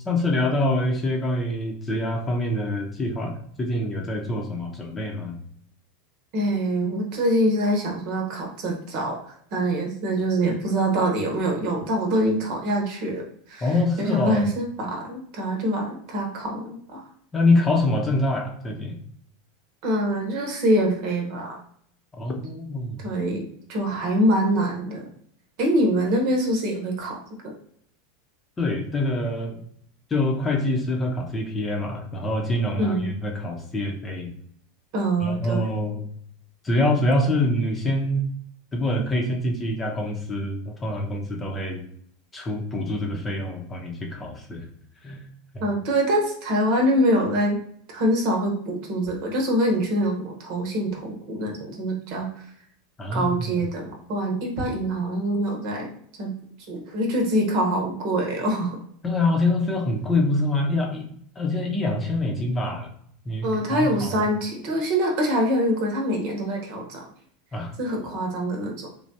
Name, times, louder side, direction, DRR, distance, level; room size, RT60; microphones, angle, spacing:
voice 1, 0.1-5.4 13.6-14.5 17.3-19.0 22.2-23.0 28.6-29.6 30.1-34.3 35.2-36.0 36.6-38.3 38.7-41.8 42.3-44.6 45.0-45.2 45.5-45.6 53.0-53.5 59.0-61.1 61.4-62.9 63.3-64.3 67.5-67.7, left 1 dB, 25° left, 2 dB, 0.8 m, -25 dB
voice 2, 6.3-13.2 13.5-13.7 14.0-17.1 19.8-21.6 23.0-25.0 25.6-27.5 32.8-33.1 34.9-35.7 45.6-47.6 47.9-52.4 53.1-55.9 56.2-56.3 56.7-58.8 63.4-67.1 67.8-68.9, right 1 dB, 60° right, 1 dB, 0.9 m, -24 dB
3.3 x 2.3 x 2.7 m, 0.64 s
hypercardioid pair, 95°, 0 cm